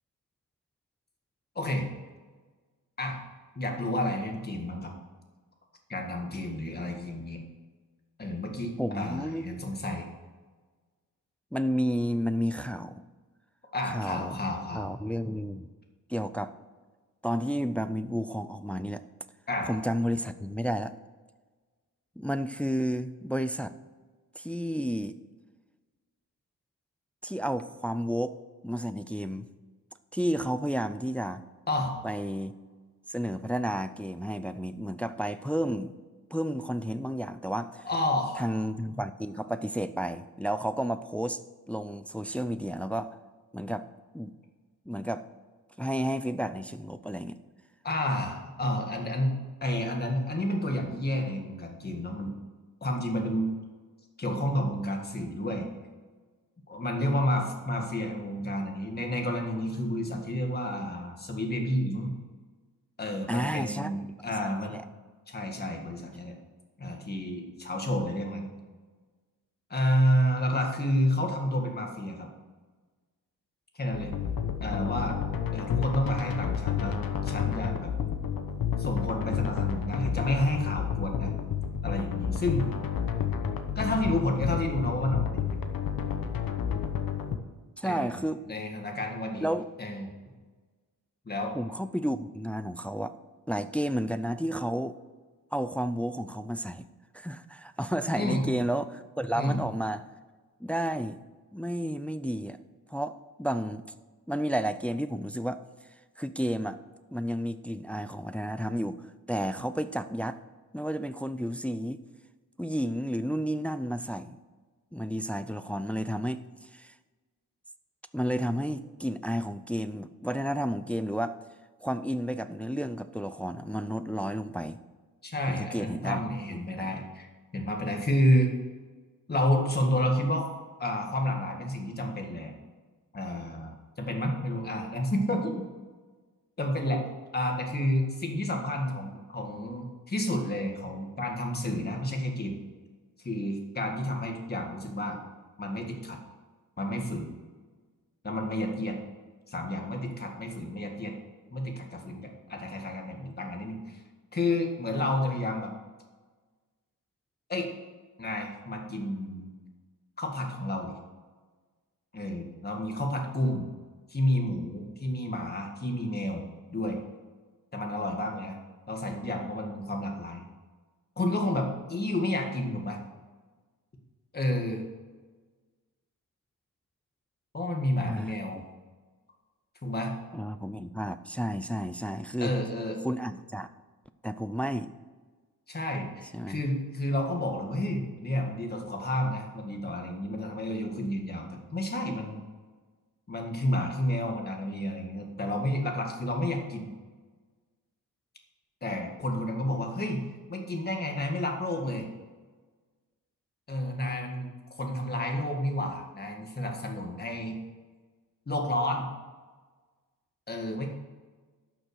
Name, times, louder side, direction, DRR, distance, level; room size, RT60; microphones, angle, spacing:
voice 1, 1.6-1.9 3.0-3.2 3.6-4.9 5.9-7.4 8.2-10.1 13.7-14.9 19.5-19.7 31.7-32.0 37.8-38.4 47.8-52.3 52.8-53.5 54.2-55.7 56.7-62.2 63.0-64.8 65.3-66.4 66.8-68.5 69.7-72.3 73.8-74.1 74.6-75.2 75.5-77.9 78.8-81.3 81.8-82.7 83.8-85.6 87.8-88.2 88.5-89.5 89.8-90.1 91.3-91.5 98.1-98.5 99.3-99.6 125.2-128.5 129.3-130.5 130.8-132.5 133.1-135.7 136.6-137.0 137.3-142.6 143.2-145.2 145.6-146.2 146.8-147.4 148.2-149.0 149.5-151.1 151.5-154.0 154.3-155.7 157.5-157.7 158.2-159.5 160.2-161.0 162.1-163.7 164.1-167.0 167.7-168.6 168.9-170.4 171.2-173.0 174.3-174.9 177.5-178.6 179.8-180.2 182.4-183.0 185.7-192.4 193.3-196.9 198.8-202.1 203.7-204.5 204.8-207.6 208.5-209.1 210.5-210.9, left 1 dB, 25° left, 2 dB, 1.8 m, -30 dB
voice 2, 8.8-9.4 11.5-13.0 13.9-14.4 14.7-15.7 16.1-16.5 17.2-19.0 19.6-20.9 22.2-23.7 24.4-25.2 27.2-28.4 28.6-29.5 30.1-31.4 32.0-32.5 33.1-35.9 36.3-37.9 38.4-41.4 41.7-43.2 43.5-43.9 44.1-44.3 44.9-45.2 45.8-47.3 63.3-64.0 64.4-64.8 87.8-88.4 89.4-89.7 91.5-93.1 93.5-95.0 95.5-96.8 97.1-100.0 100.6-101.2 101.5-102.6 102.9-103.8 104.3-105.6 106.2-106.8 107.1-109.0 109.3-110.4 110.7-112.0 112.6-114.4 114.9-116.9 118.1-121.4 121.8-124.8 125.5-126.4 126.8-126.9 178.0-178.6 180.3-182.5 183.0-183.7 184.2-184.9 186.3-186.6, equal, 5° left, 11 dB, 0.3 m, -31 dB
sound 1, 73.9-87.4, left 8 dB, 75° left, 1.1 m, -30 dB
12.0 x 6.3 x 6.4 m, 1.4 s
wide cardioid pair, 140°, 35 cm